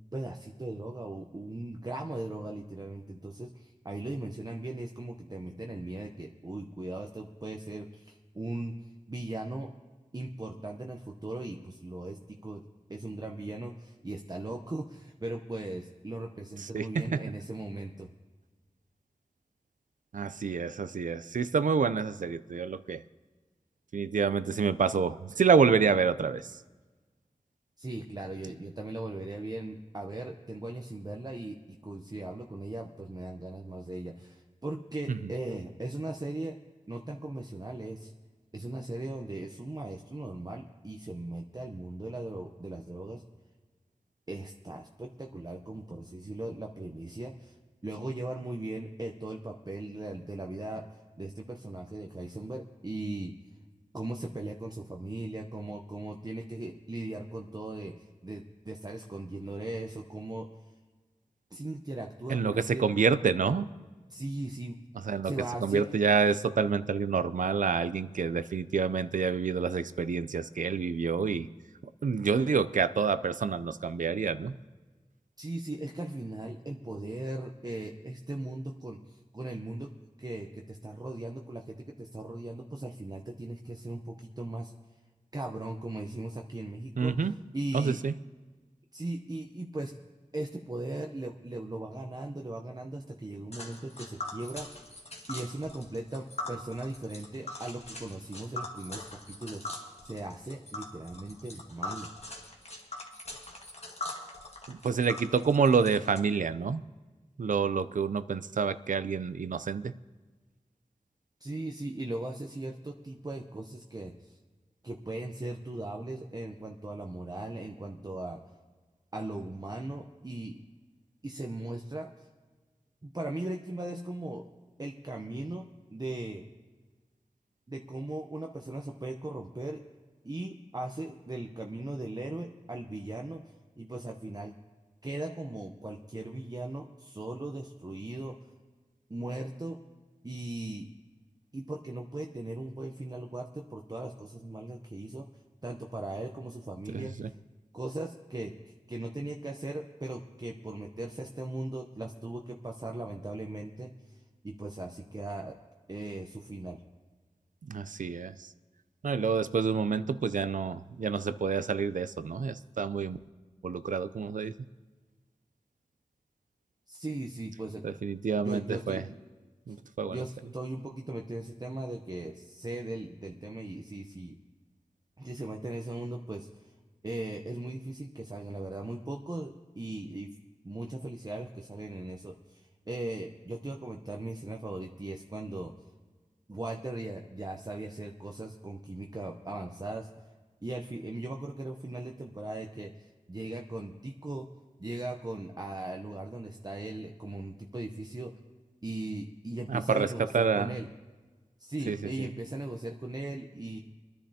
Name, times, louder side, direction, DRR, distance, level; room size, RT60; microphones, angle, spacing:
voice 1, 0.1-9.7 10.1-12.6 12.9-18.1 27.8-36.6 36.9-38.1 38.5-43.2 44.3-47.5 47.8-50.9 51.2-53.3 53.9-57.9 58.2-60.5 61.5-62.9 64.1-64.8 65.2-65.9 75.4-79.9 80.2-84.7 85.3-88.0 88.9-89.9 90.3-94.7 95.3-102.1 111.4-114.4 114.8-118.4 119.1-120.6 121.2-122.3 123.0-124.4 124.8-126.4 127.7-129.8 130.2-133.4 133.8-134.5 135.0-138.4 139.1-139.8 140.2-140.9 141.5-145.3 145.6-147.3 147.7-154.2 154.4-155.6 155.9-156.8 166.9-167.8 168.4-169.0 169.7-169.8 170.1-174.4 175.2-176.7 177.0-180.3 180.6-185.7 186.5-190.1 190.6-194.5 194.8-198.3 198.8-200.9 201.6-203.8, right 2 dB, 30° right, 1 dB, 0.8 m, -38 dB
voice 2, 16.6-17.2 20.1-23.0 23.9-26.5 35.1-35.2 62.3-63.7 65.1-65.3 65.6-71.5 72.0-74.6 87.0-87.3 87.7-88.1 104.7-106.8 107.4-109.9 146.9-147.3 157.7-158.3 159.0-163.2 163.6-164.5 167.8-169.0 169.7-170.2 199.7-200.1 200.3-200.7 201.9-202.0, right 5 dB, 85° right, 14 dB, 0.4 m, -28 dB
Tick, 93.5-106.2, left 2 dB, 55° left, 1.6 m, -42 dB
26.0 x 10.5 x 2.8 m, 1.3 s
wide cardioid pair, 60°, 13 cm